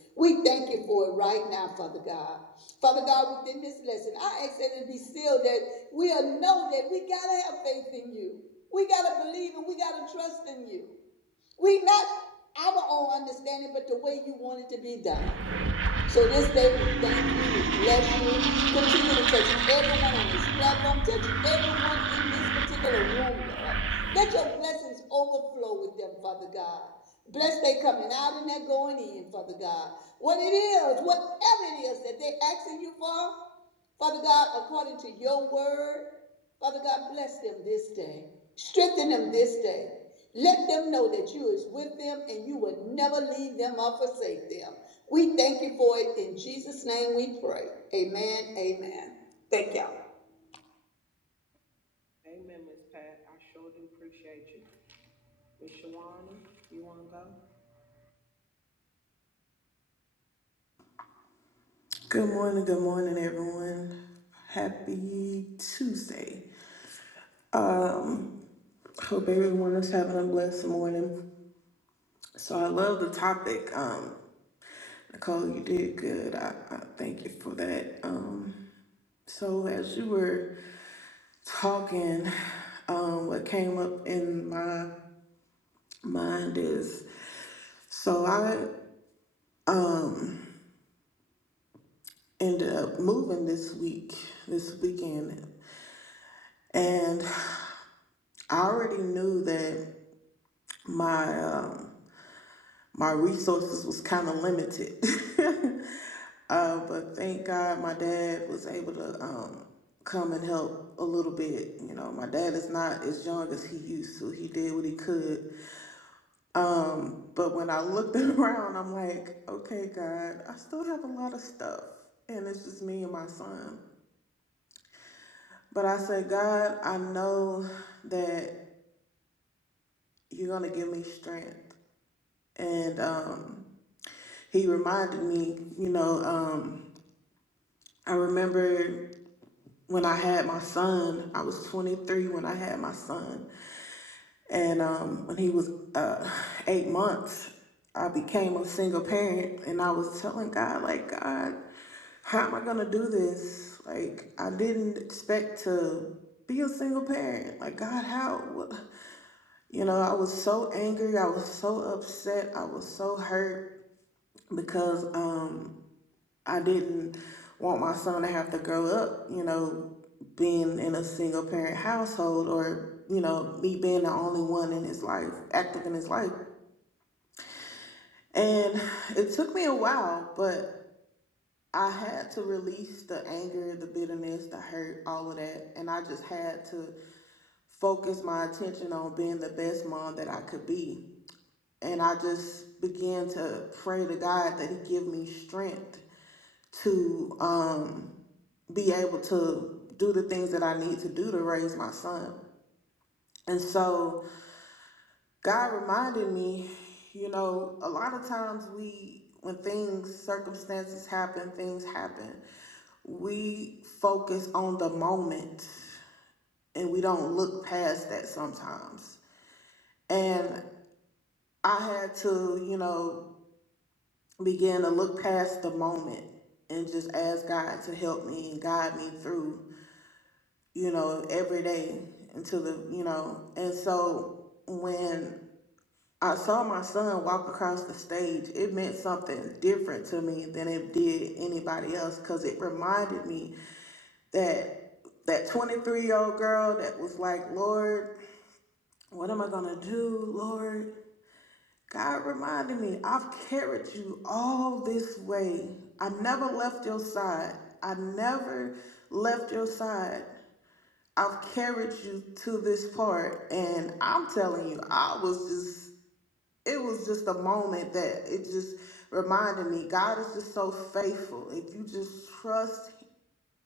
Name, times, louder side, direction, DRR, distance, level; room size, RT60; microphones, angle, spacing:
voice 1, 0.2-2.4 2.8-5.6 5.9-8.4 8.7-10.9 11.6-12.1 12.6-15.4 16.1-18.4 18.7-23.8 24.1-26.9 27.3-29.9 30.2-33.3 34.0-36.0 36.6-38.2 38.6-39.9 40.3-44.7 45.1-49.1 49.5-49.9, left 2 dB, 30° left, 9 dB, 3.5 m, -28 dB
sound 1, 15.1-24.5, right 4 dB, 70° right, 1.2 m, -28 dB
voice 2, 52.2-54.6 55.6-56.4 56.7-57.4, equal, 10° right, 4 dB, 2.6 m, -50 dB
voice 3, 61.9-64.0 64.3-67.2 67.5-68.3 69.0-71.1 72.3-74.1 74.6-78.5 79.3-81.2 81.4-84.9 86.0-88.7 89.7-90.5 92.4-95.4 95.6-96.5 96.7-97.8 98.5-99.8 100.8-101.9 102.1-109.6 110.1-110.7 111.0-116.1 116.5-119.2 119.5-121.8 122.3-123.8 124.9-128.5 130.3-131.5 132.6-133.6 134.0-136.8 138.1-139.0 139.9-145.7 145.9-147.5 147.9-156.1 156.5-159.3 159.7-163.6 164.5-165.7 166.5-169.8 170.4-176.3 177.4-178.1 178.3-180.6 181.7-186.9 187.8-191.0 191.8-198.1 198.7-199.7 200.0-202.4 203.5-204.9 205.4-212.8 213.1-216.1 216.7-219.1 220.1-220.6 221.6-223.2 224.4-226.2 226.7-229.9 230.7-232.1 232.3-234.2 234.7-235.3 236.2-244.7 245.3-248.4 249.1-250.9 251.9-257.5 257.8-260.2 261.2-265.9 266.7-273.0, left 1 dB, 15° left, 4 dB, 2.9 m, -31 dB
28.0 x 16.5 x 10.0 m, 0.81 s
head